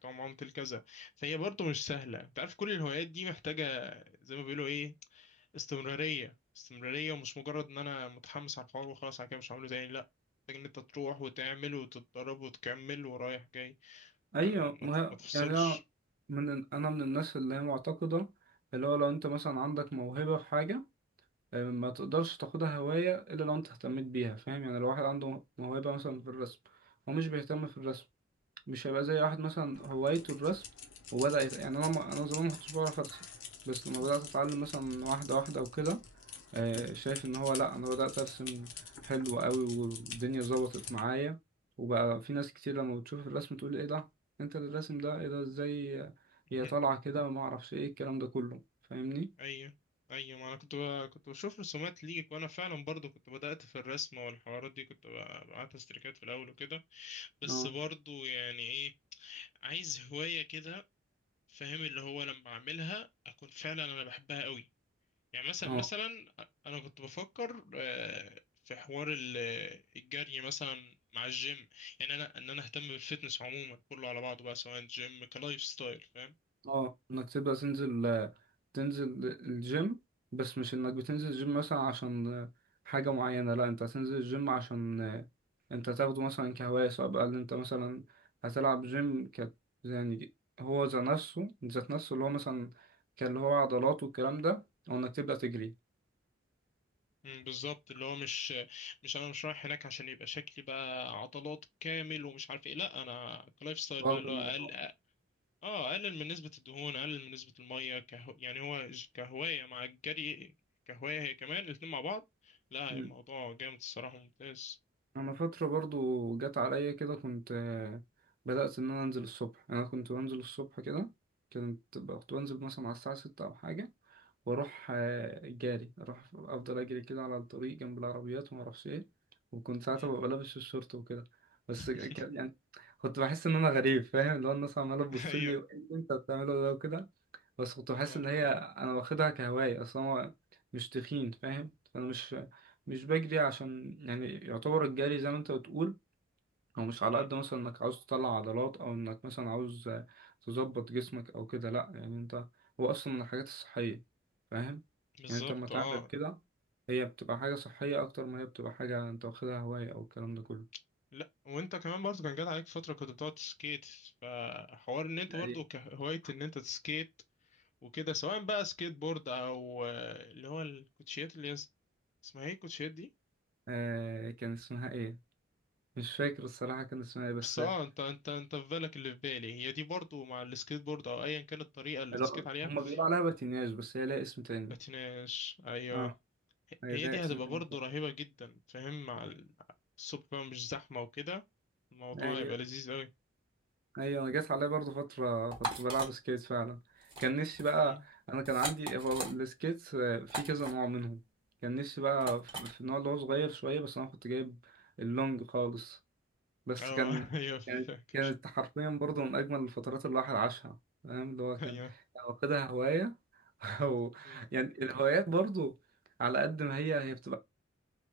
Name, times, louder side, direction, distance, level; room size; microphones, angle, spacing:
voice 1, 0.0-10.0 10.5-14.1 14.4-14.5 15.2-15.8 46.6-46.7 49.4-49.7 50.1-60.8 61.5-64.7 65.3-66.2 66.6-68.4 68.7-76.3 97.2-104.9 105.6-110.5 110.9-114.8 130.0-130.1 131.8-132.1 135.1-135.6 138.0-138.2 147.1-147.3 155.2-156.1 161.1-167.0 167.8-171.7 172.2-173.1 177.3-182.2 182.5-183.0 184.8-186.1 186.9-189.5 190.0-191.4 191.9-193.1 197.8-198.0 202.2-202.4 206.8-208.3 211.6-211.9 214.3-214.4, left 5 dB, 40° left, 0.4 m, -40 dB
voice 2, 14.3-15.8 16.3-18.3 18.7-20.8 21.5-26.6 27.1-28.0 28.7-30.6 31.1-33.2 33.7-36.0 36.5-38.7 39.0-41.4 41.8-44.1 44.4-46.1 46.5-48.6 48.9-49.3 57.4-57.7 65.6-65.8 76.6-78.3 78.7-80.0 80.3-82.5 82.9-85.3 85.7-88.0 88.4-89.5 89.8-90.3 90.6-92.7 93.2-95.7 104.0-104.7 112.9-113.1 115.1-118.0 118.5-121.1 121.5-124.2 124.5-129.0 129.5-131.2 131.7-137.1 137.6-140.3 140.7-145.9 146.7-152.4 152.8-154.0 154.5-154.8 155.3-156.4 156.9-160.6 165.3-165.5 173.7-175.2 176.0-177.7 182.1-184.7 185.9-186.1 186.8-187.2 187.5-187.6 192.1-192.6 193.9-196.8 197.2-201.2 201.6-204.6 205.0-206.0 206.7-207.3 207.7-207.8 208.1-210.7 211.0-211.8 212.1-213.1 213.6-215.7 216.2-217.3, right 3 dB, 50° right, 0.5 m, -34 dB
sound 1, 29.7-41.0, left 6 dB, 80° left, 0.6 m, -48 dB
sound 2, 195.5-196.1 197.0-197.3 197.5-197.8 198.5-199.3 200.3-200.7 202.2-202.7, right 1 dB, 25° right, 1.0 m, -39 dB
3.1 x 2.2 x 2.9 m
head